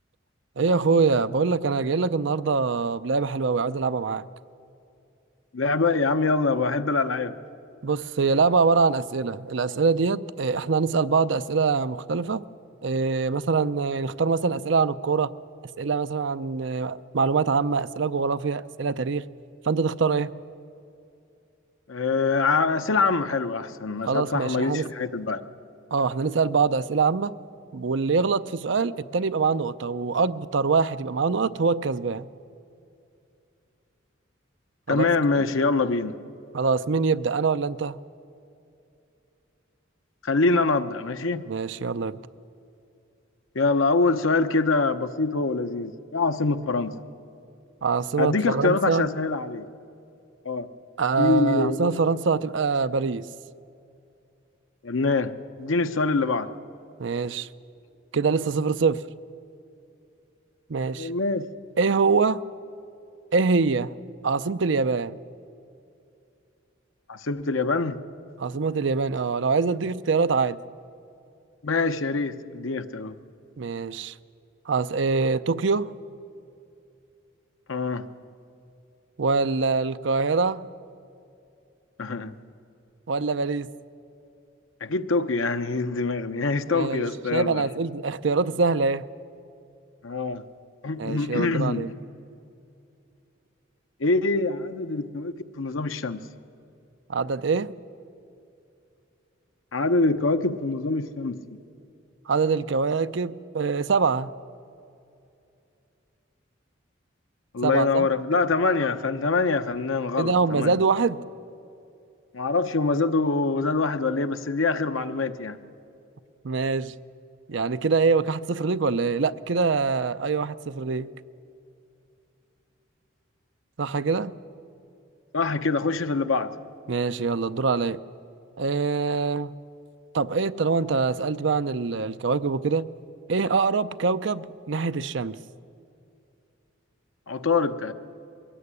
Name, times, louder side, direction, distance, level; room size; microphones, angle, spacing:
voice 1, 0.6-4.3 7.8-12.4 12.8-15.3 15.8-19.3 19.6-20.3 24.0-24.9 25.9-27.3 27.7-32.3 34.9-35.1 35.3-35.4 36.5-38.0 41.5-42.2 47.8-49.1 51.0-53.3 57.0-57.5 58.1-59.0 60.7-61.1 61.8-62.4 63.3-63.9 64.2-65.1 68.4-70.6 73.6-74.1 74.7-75.9 79.2-80.6 83.1-83.7 86.7-89.0 91.0-91.9 97.1-97.7 102.3-104.3 107.6-108.1 110.2-111.2 116.4-116.9 117.5-121.1 123.8-124.3 126.9-128.0 128.6-129.5 130.1-132.9 133.3-135.4, right 4 dB, 65° right, 0.6 m, -24 dB
voice 2, 5.5-7.4 21.9-25.4 34.9-36.2 40.2-41.4 43.5-46.9 48.2-49.7 50.4-50.7 51.2-51.9 54.8-55.3 55.6-56.5 60.9-61.5 67.1-68.0 71.6-73.2 77.7-78.1 82.0-82.4 84.8-87.6 90.0-90.4 90.8-91.9 94.0-96.2 99.7-101.4 107.5-110.8 112.3-115.6 125.3-126.5 137.3-137.9, left 3 dB, 85° left, 0.9 m, -24 dB
22.0 x 16.0 x 9.7 m
head